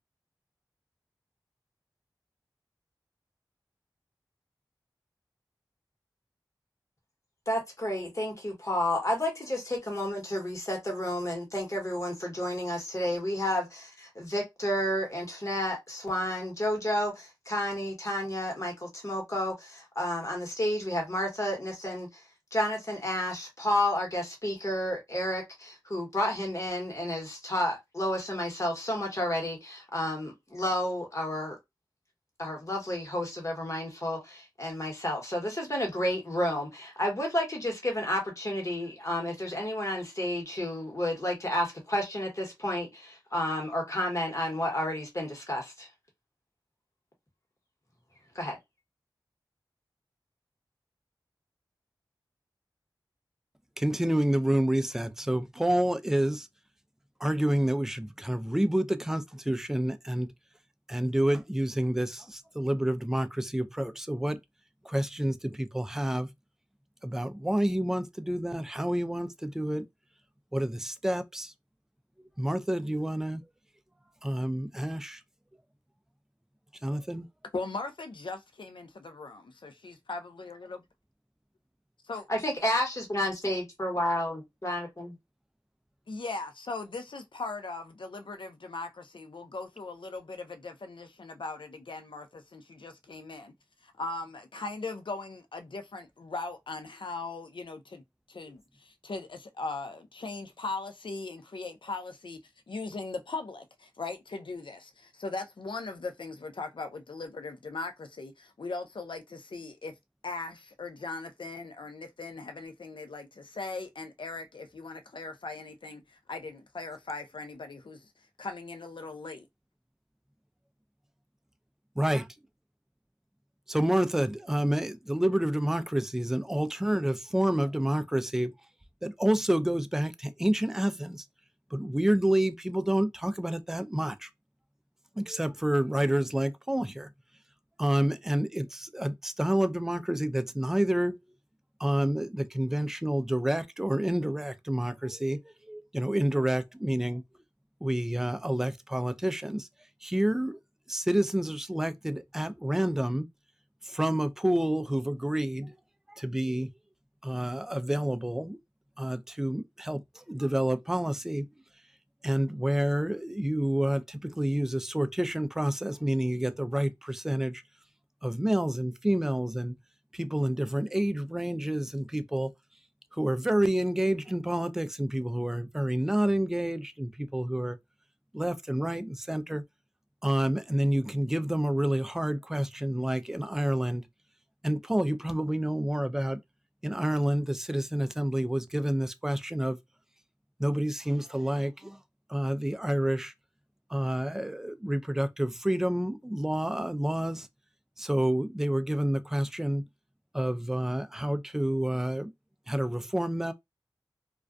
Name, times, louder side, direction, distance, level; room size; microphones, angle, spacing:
voice 1, 7.5-22.2 22.5-31.6 32.4-45.9 48.3-48.5 82.3-85.1, left 1 dB, 40° left, 1.2 m, -31 dB
voice 2, 53.8-56.5 57.2-60.3 60.9-64.4 64.8-66.3 67.0-69.8 70.5-71.5 72.4-73.4 74.2-75.2 76.8-77.3 122.0-122.3 123.7-128.5 129.0-131.2 131.7-134.3 135.2-137.1 137.8-141.2 141.8-145.4 145.7-147.2 147.8-149.7 150.0-150.6 150.9-153.3 153.8-155.7 156.1-156.7 157.2-158.6 159.0-161.5 162.2-167.6 168.2-169.7 170.1-172.5 173.1-177.8 178.3-179.6 180.2-184.1 184.6-186.4 186.8-189.8 190.6-192.0 192.3-193.3 193.9-197.5 198.0-199.8 200.3-202.3 202.7-203.5, right 1 dB, 5° right, 0.3 m, -28 dB
voice 3, 77.5-80.8 82.1-82.2 86.1-93.5 93.8-98.0 98.3-102.4 102.7-109.9 110.2-118.1 118.4-119.4, left 3 dB, 80° left, 0.5 m, -39 dB
2.3 x 2.2 x 2.4 m
wide cardioid pair, 45°, 8 cm